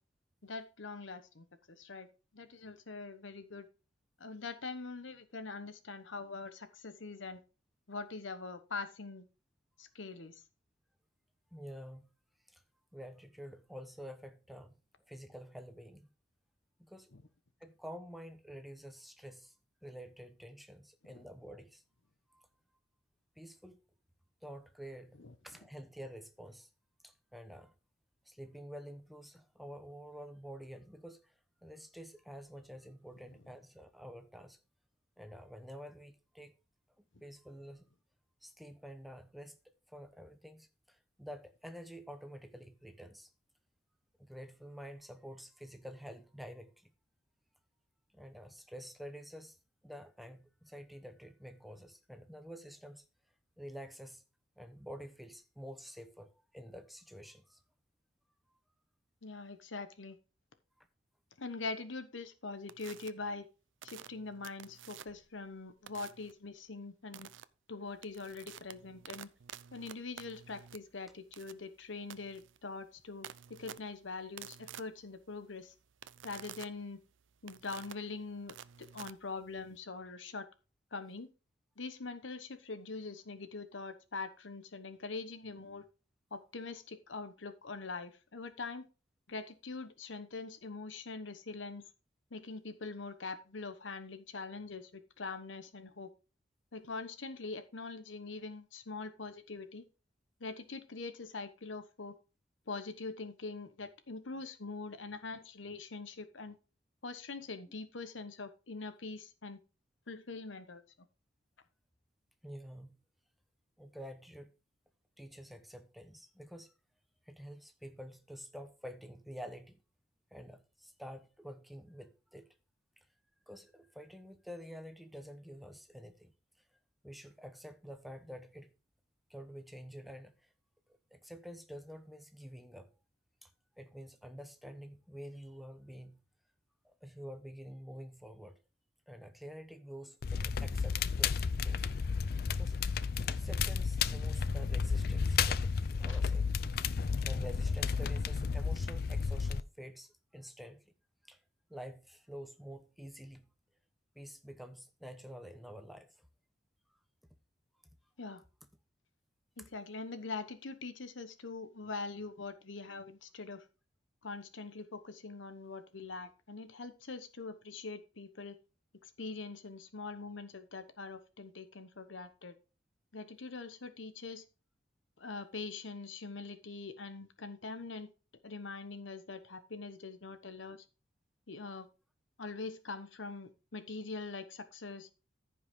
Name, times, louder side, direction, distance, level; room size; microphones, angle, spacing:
voice 1, 0.4-3.7 4.2-7.4 7.9-9.3 9.8-10.4 17.1-17.2 25.2-25.3 59.2-60.2 61.4-63.5 63.8-67.3 67.7-69.3 69.7-75.7 76.2-77.0 77.4-80.5 80.9-81.3 81.8-85.8 86.3-88.9 89.3-91.8 92.3-96.1 96.7-99.8 100.4-102.2 102.7-106.6 107.0-109.6 110.1-110.8 146.1-146.2 158.2-158.4 159.6-163.6 164.2-168.6 169.0-172.5 173.1-174.4 175.2-178.1 178.4-180.8 181.5-181.9 182.4-185.1, left 3 dB, 85° left, 1.1 m, -43 dB
voice 2, 11.5-12.1 12.5-12.6 12.9-14.8 15.1-16.1 16.8-17.1 17.6-19.5 19.8-21.8 22.3-22.5 23.4-23.8 24.4-26.7 27.0-27.7 28.3-31.3 31.6-34.6 35.2-36.5 37.0-37.9 38.4-39.6 39.9-43.3 44.2-46.9 48.1-49.6 49.8-53.0 53.6-54.2 54.6-57.6 60.8-60.9 112.4-113.0 113.8-114.5 115.2-116.7 117.3-119.8 120.3-122.5 123.0-123.1 123.5-126.3 127.0-128.7 129.3-130.5 131.1-132.9 133.4-133.5 133.8-136.2 136.8-138.6 139.1-141.9 142.5-142.8 143.2-145.7 146.0-146.4 147.2-150.8 151.2-151.4 151.7-153.5 154.1-156.3 159.6-159.7, equal, ahead, 0.9 m, -49 dB
sound 1, 62.7-63.1 63.8-65.3 65.9-66.3 67.1-67.4 67.9-79.8, right 9 dB, 85° right, 0.5 m, -51 dB
Crackle, 140.2-149.6, left 5 dB, 50° left, 0.4 m, -32 dB
14.5 x 5.6 x 3.7 m
head